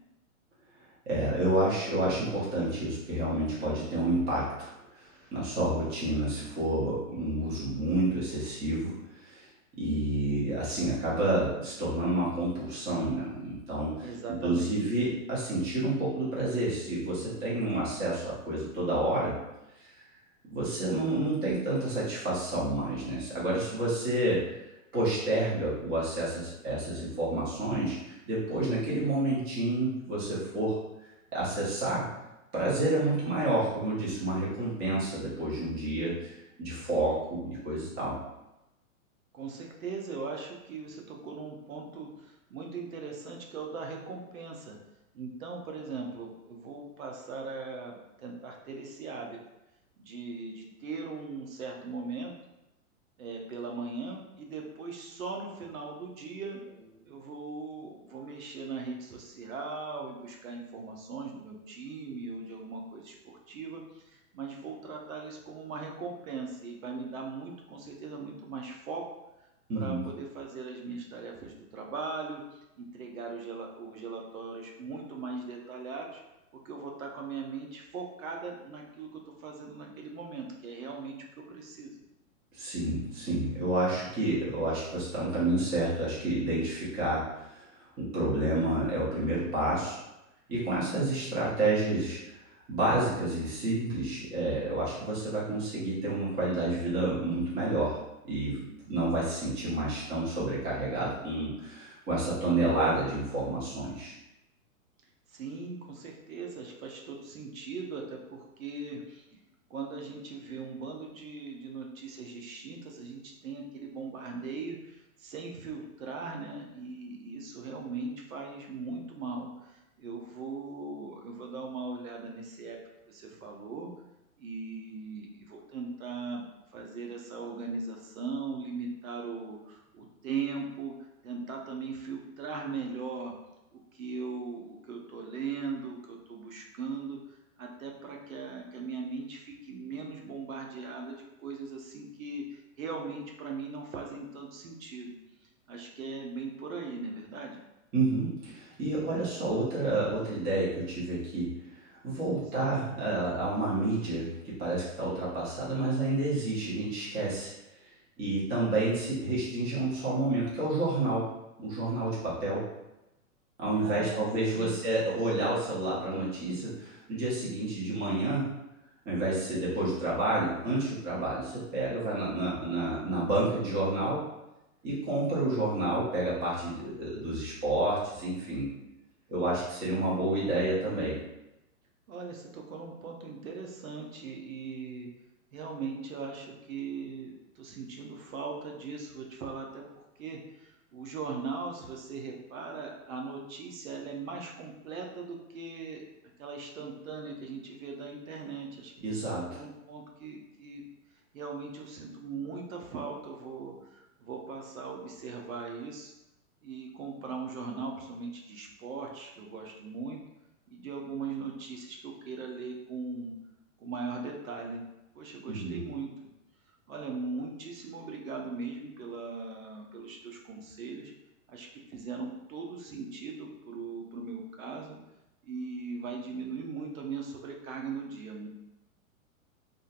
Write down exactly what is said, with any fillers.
É, eu acho eu acho importante isso, porque realmente pode ter um impacto na sua rotina, se for um uso muito excessivo e, assim, acaba se tornando uma compulsão, né. Então, Exatamente. inclusive, assim, tira um pouco do prazer. Se você tem um acesso à coisa toda hora, você não não tem tanta satisfação mais, né. Agora se você posterga o acesso a ess essas informações, depois naquele momentinho que você for acessar, o prazer é muito maior, como eu disse, uma recompensa depois de um dia de foco e coisa e tal. Com certeza, eu acho que você tocou num ponto muito interessante, que é o da recompensa. Então, por exemplo, eu vou passar a tentar ter esse hábito de de ter um certo momento, eh, pela manhã e depois só no final do dia eu vou vou mexer na rede social e buscar informações do meu time ou de alguma coisa esportiva, mas vou tratar isso como uma recompensa e vai me dar muito com certeza muito mais foco para Uhum. poder fazer as minhas tarefas do trabalho, entregar os rela os relatórios muito mais detalhados, porque eu vou estar com a minha mente focada naquilo que eu estou fazendo naquele momento, que é realmente o que eu preciso. Sim, sim. Eu acho que eu acho que você está no caminho certo. Acho que identificar um problema é o primeiro passo. E com essas estratégias básicas e simples, eh, eu acho que você vai conseguir ter uma qualidade de vida muito melhor e não vai se sentir mais tão sobrecarregado com com essa tonelada de informações. Sim, com certeza, acho que faz todo sentido, até porque quando a gente vê um bando de de notícias distintas, a gente tem aquele bombardeio sem filtrar, né, e isso realmente faz muito mal. Eu vou eu vou dar uma olhada nesse app que você falou e e vou tentar fazer essa organização, limitar o o tempo, tentar também filtrar melhor o que eu o que eu estou lendo, o que eu estou buscando, até para que a que a minha mente fique menos bombardeada de coisas, assim, que realmente para mim não fazem tanto sentido. Acho que é bem por aí, não é verdade? Uhum. E olha só, outra outra ideia que eu tive aqui, Sim. voltar a a uma mídia que parece que está ultrapassada, mas ainda existe, a gente esquece. E também se restringe a um só momento, que é o jornal, o jornal de papel. Ao invés, Ah, talvez, sim. você olhar o celular pra notícia, no dia seguinte de manhã, ao invés de ser depois do trabalho, antes do trabalho, você pega, vai na na na na banca de jornal e compra o jornal, pega a parte d dos esportes, enfim. Eu acho que seria uma boa ideia também. Olha, você tocou num ponto interessante e realmente eu acho que estou sentindo falta disso. Vou te falar até porque o jornal, se você repara, a notícia ela é mais completa do que aquela instantânea que a gente vê da internet. Acho que você Exato. tocou num ponto que que realmente eu sinto muita falta. Eu vou vou passar a observar isso e comprar um jornal, principalmente de esportes, que eu gosto muito, e de algumas notícias que eu queira ler com com maior detalhe. Poxa, gostei Uhum. muito. Olha, muitíssimo obrigado mesmo pela pelos teus conselhos. Acho que fizeram todo o sentido para o para o meu caso e vai diminuir muito a minha sobrecarga no dia.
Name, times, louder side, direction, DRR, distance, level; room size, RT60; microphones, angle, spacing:
voice 1, 1.1-8.9 9.2-9.5 9.8-14.1 14.4-19.4 20.5-24.6 24.9-30.7 31.3-32.1 32.5-36.3 36.6-38.2 69.7-70.0 82.5-87.6 88.0-90.0 90.5-92.2 92.7-98.0 98.2-104.1 147.9-151.5 152.0-157.5 158.2-161.2 161.6-162.6 163.6-168.5 169.0-174.2 174.8-178.7 179.3-181.2 199.0-199.4 215.5-215.8, right 2 dB, 20° right, -7 dB, 0.8 m, -29 dB
voice 2, 14.0-14.8 39.3-44.8 45.1-49.4 50.0-52.3 53.2-56.6 57.0-69.1 69.7-76.2 76.5-81.9 105.3-109.3 109.7-122.8 123.1-123.9 124.4-126.4 126.7-130.9 131.2-133.3 133.7-145.1 145.7-147.6 152.5-152.7 163.8-164.8 182.1-185.1 185.5-196.0 196.4-200.8 201.3-206.1 206.6-210.2 210.7-213.3 213.8-214.8 215.1-216.3 216.9-221.1 221.5-225.0 225.4-228.5, right 4 dB, 70° right, 1 dB, 0.7 m, -39 dB
2.5 x 2.2 x 2.4 m, 0.94 s
hypercardioid pair, 125°, 43 cm